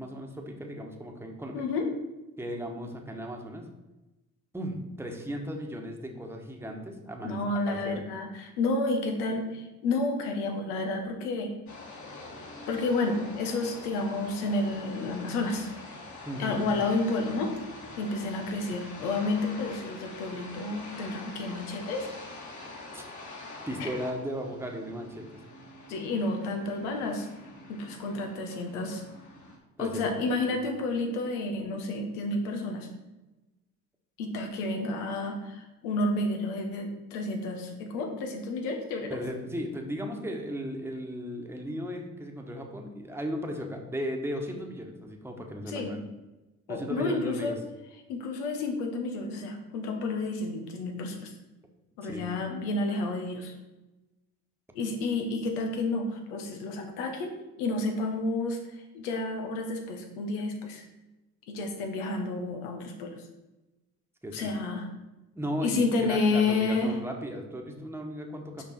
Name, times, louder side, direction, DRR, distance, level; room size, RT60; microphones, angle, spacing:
voice 1, 0.0-1.6 2.4-3.6 4.5-7.4 7.7-8.0 16.2-16.6 22.9-23.0 23.7-25.3 29.8-30.1 30.4-30.7 39.1-46.0 46.7-47.6 52.0-52.3 64.2-64.5 65.3-68.6, equal, 5° right, 2 dB, 1.4 m, -36 dB
voice 2, 1.5-1.9 7.2-11.5 12.7-15.7 16.4-17.5 18.0-22.1 23.8-23.9 25.9-27.3 27.7-29.0 29.8-32.9 34.2-39.1 45.7-46.0 46.7-47.5 48.1-51.3 52.0-53.5 54.7-57.3 57.6-58.6 58.9-60.8 61.5-63.1 64.3-64.9 65.6-67.0, left 2 dB, 75° left, 3 dB, 1.4 m, -30 dB
sound 1, 11.7-29.6, left 2 dB, 40° left, 2.0 m, -45 dB
6.4 x 5.5 x 4.4 m, 1.0 s
hypercardioid pair, 50°, 44 cm